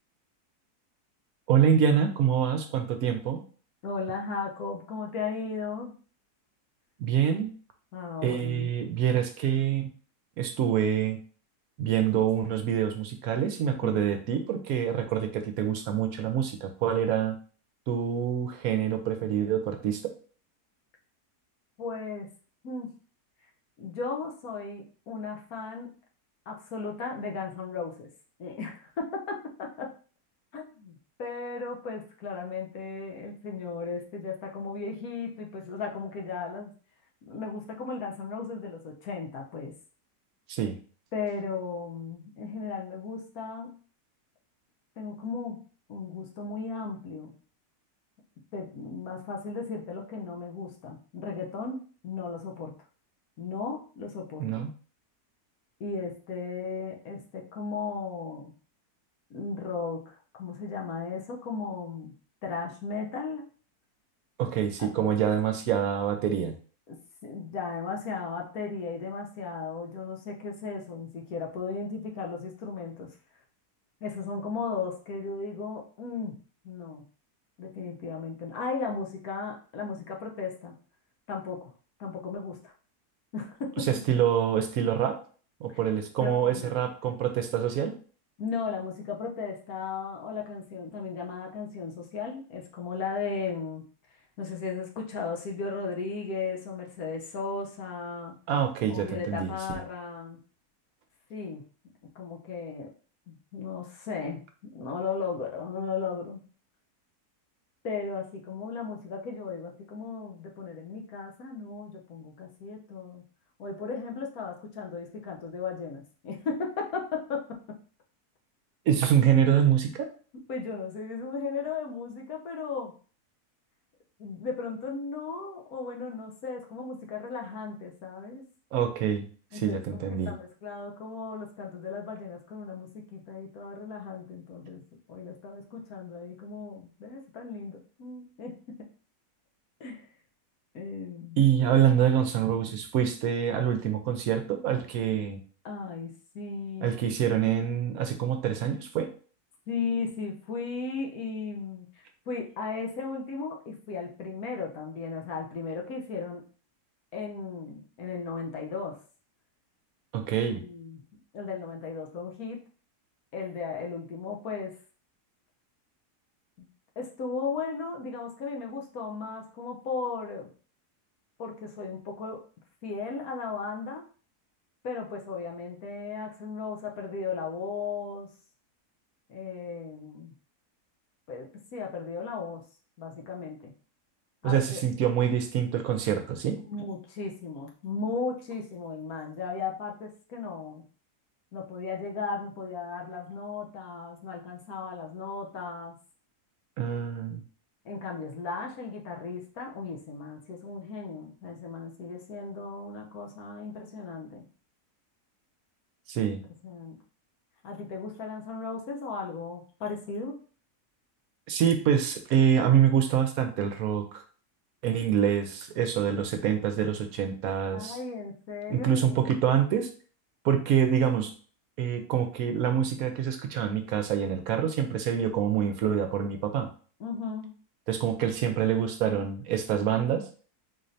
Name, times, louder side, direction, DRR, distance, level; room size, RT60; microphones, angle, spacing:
voice 1, 1.5-3.4 7.0-7.5 8.2-9.9 10.4-11.2 11.8-17.4 17.9-20.1 40.5-40.8 54.4-54.7 64.4-66.6 83.8-85.2 85.6-88.0 98.5-99.8 118.9-120.1 128.7-129.3 129.6-130.3 141.4-145.4 146.8-149.1 160.1-160.6 184.4-186.6 196.8-197.4 206.1-206.4 211.5-214.2 214.8-218.0 218.7-219.9 220.4-221.3 221.8-226.7 227.9-230.3, right 9 dB, 75° right, 6 dB, 1.0 m, -26 dB
voice 2, 3.8-5.9 7.9-8.7 13.8-14.1 21.8-22.3 22.6-22.9 23.8-25.9 26.5-28.1 28.4-29.9 30.5-36.7 37.2-39.7 41.1-43.8 45.0-47.4 48.5-52.7 53.4-54.6 55.8-58.5 59.3-62.1 62.4-63.5 64.8-65.5 66.9-73.1 74.0-76.4 76.6-77.0 77.6-80.8 81.3-81.7 82.0-82.7 83.3-83.9 86.2-86.7 88.4-93.9 94.4-98.3 98.9-100.4 101.3-101.6 102.1-102.9 103.3-106.4 107.8-113.2 113.6-117.6 120.5-122.9 124.2-128.4 129.5-134.8 135.1-138.9 139.8-140.1 140.7-141.4 145.6-147.0 149.7-156.4 157.1-159.0 160.3-161.0 161.3-162.6 163.3-164.8 166.6-166.7 167.0-170.5 171.4-172.4 172.8-174.0 174.8-178.3 179.3-180.3 181.3-182.6 183.0-183.7 184.4-184.8 186.7-190.8 191.5-196.0 197.8-204.4 206.2-206.4 206.6-207.0 207.6-210.4 217.7-219.4 227.0-227.5, left 5 dB, 70° left, 1 dB, 1.2 m, -36 dB
3.9 x 3.1 x 2.6 m, 0.40 s
omnidirectional pair, 1.7 m